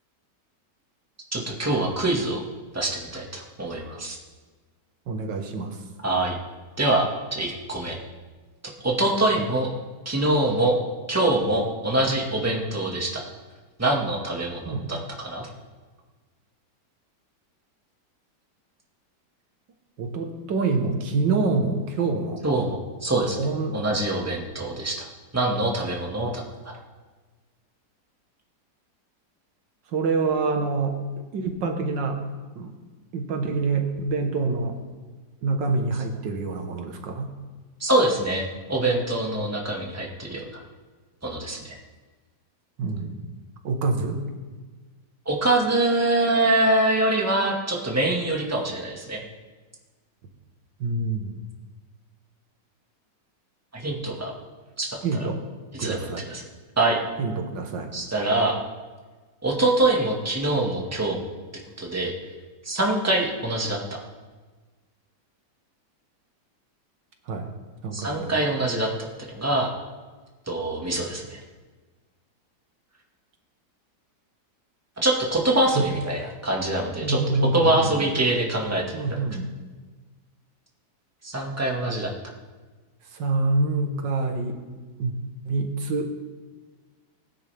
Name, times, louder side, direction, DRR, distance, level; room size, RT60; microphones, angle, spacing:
voice 1, 1.3-2.4 2.7-4.2 6.0-6.3 6.8-8.0 8.8-9.7 10.0-10.8 11.1-13.2 13.8-15.5 22.4-23.4 23.7-25.0 25.3-26.7 37.8-40.6 41.2-41.7 45.2-49.2 53.7-54.3 54.8-55.0 55.8-56.4 56.8-57.0 57.9-58.5 59.4-61.2 61.8-62.1 62.6-64.0 67.9-69.7 70.5-71.4 75.0-77.2 77.5-78.8 79.1-79.2 81.2-82.1, right 2 dB, 10° right, -1 dB, 1.7 m, -24 dB
voice 2, 5.1-5.8 9.4-9.5 14.7-14.9 20.0-22.4 23.4-23.8 29.9-31.0 31.3-32.2 32.6-32.7 33.1-34.8 35.4-37.3 42.8-43.3 43.6-44.2 50.8-51.3 55.0-55.4 55.8-56.3 57.2-57.9 67.3-67.5 67.8-68.5 75.8-75.9 77.0-78.0 78.9-79.5 83.1-84.6 85.0-85.1 85.5-86.1, right 3 dB, 90° right, 5 dB, 1.9 m, -26 dB
20.0 x 9.8 x 3.5 m, 1.4 s
omnidirectional pair, 1.9 m